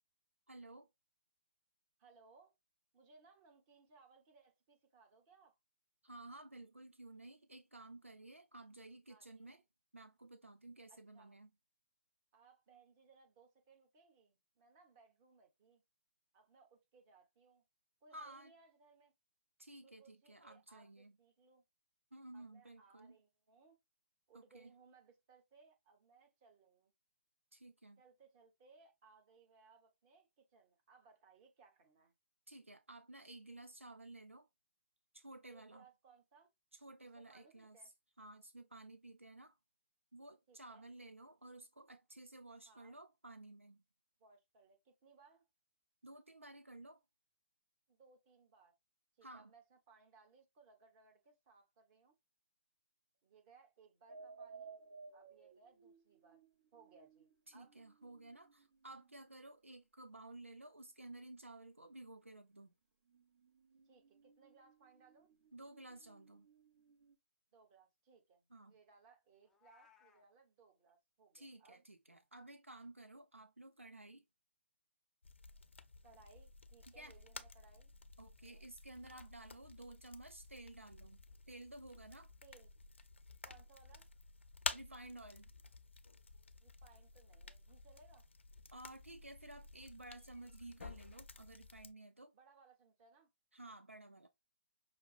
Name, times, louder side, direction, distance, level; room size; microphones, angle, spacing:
voice 1, 0.5-0.9 6.0-9.6 9.9-11.5 18.1-18.5 19.6-21.2 22.1-23.2 24.5-24.7 27.5-28.0 32.5-34.5 35.1-35.9 36.7-37.8 38.2-39.6 40.1-43.8 46.0-47.0 49.2-49.5 57.5-62.7 65.5-66.5 68.5-68.8 71.3-74.2 76.9-77.1 78.2-82.3 84.7-85.5 88.7-92.3 93.5-94.3, right 2 dB, 85° right, 0.5 m, -54 dB
voice 2, 2.0-2.5 2.9-5.6 9.1-9.6 10.9-11.3 12.3-15.8 16.3-17.6 18.0-19.1 19.8-21.6 22.3-23.8 24.3-26.9 28.0-32.1 35.5-36.5 37.1-37.9 40.5-40.9 42.7-43.0 44.2-45.5 47.9-48.7 49.2-52.1 53.2-54.8 55.1-56.4 56.7-57.8 63.8-65.3 67.5-71.8 76.0-77.9 78.4-78.7 79.1-79.3 82.4-82.7 83.4-84.1 86.6-88.3 92.3-93.3, right 4 dB, 30° right, 1.1 m, -66 dB
sound 1, 54.1-59.2 61.0-61.3 63.1-67.2, right 5 dB, 50° right, 0.7 m, -59 dB
Meow, 69.4-70.2, left 8 dB, 5° left, 0.3 m, -67 dB
sound 2, 75.2-91.9, left 3 dB, 65° left, 0.5 m, -51 dB
5.6 x 2.1 x 2.5 m
figure-of-eight pair, 135°, 7 cm